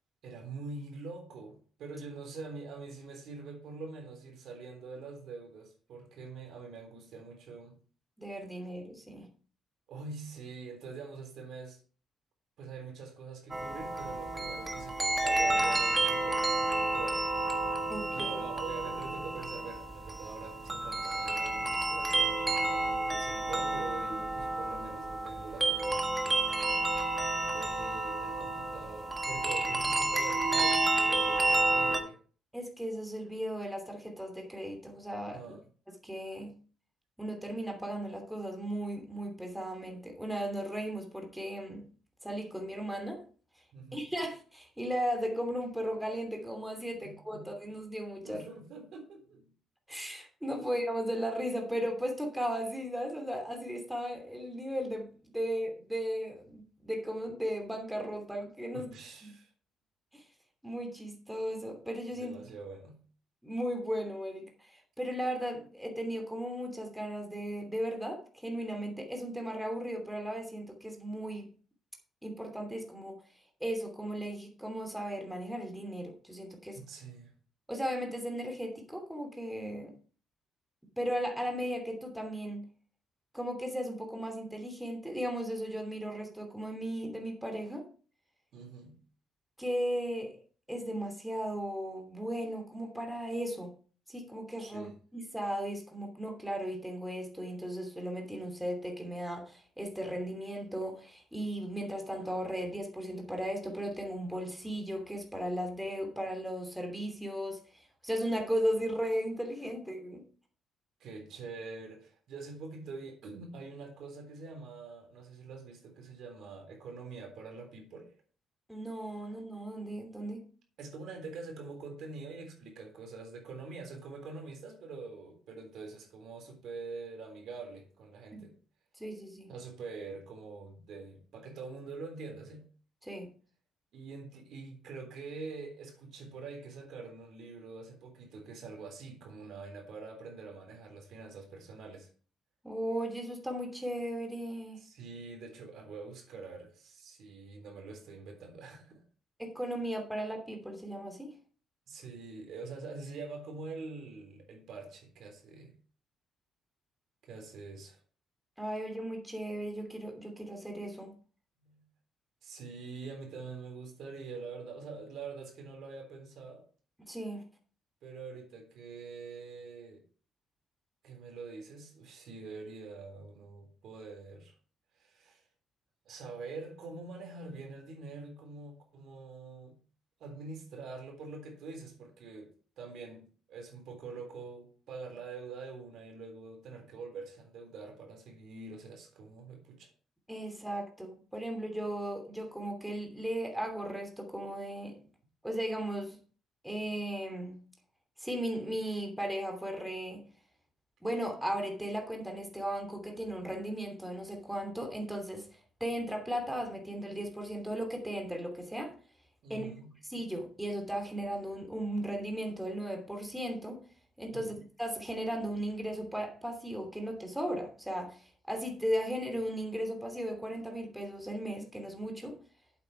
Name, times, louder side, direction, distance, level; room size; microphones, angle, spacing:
voice 1, 0.2-7.8 9.9-11.8 12.6-17.2 18.1-26.1 27.5-32.2 35.3-35.6 43.7-44.1 47.0-47.5 48.2-49.5 50.6-50.7 58.7-59.5 62.1-63.0 76.7-77.3 88.5-89.0 94.6-95.0 111.0-118.1 120.8-128.5 129.5-132.7 133.9-142.1 144.8-149.0 151.9-155.7 157.2-158.0 161.6-161.8 162.4-166.6 168.0-170.0 171.0-174.5 175.0-175.4 176.0-179.8 180.2-182.5 182.8-189.9 209.4-209.9 214.3-214.6, right 4 dB, 75° right, 3.5 m, -45 dB
voice 2, 8.2-9.3 17.9-18.4 32.5-35.4 36.0-36.5 37.2-41.8 42.2-43.2 43.9-48.4 49.9-58.9 59.2-59.3 60.1-60.2 60.6-62.4 63.4-71.5 72.2-73.2 73.6-76.8 77.7-79.9 81.0-82.6 83.3-87.9 89.6-90.4 90.7-93.7 94.1-110.2 118.7-120.4 128.3-128.4 129.0-129.5 133.0-133.3 142.6-144.8 149.4-151.3 158.6-161.1 167.1-167.4 190.3-195.0 195.4-196.2 196.6-197.6 198.2-200.2 201.0-208.9 209.5-209.7 210.1-213.8 214.2-214.5 214.8-222.4, equal, 5° right, 2.9 m, -36 dB
sound 1, 13.5-32.0, right 2 dB, 20° right, 1.5 m, -30 dB
8.2 x 8.2 x 4.7 m
cardioid pair, 90°, 0 cm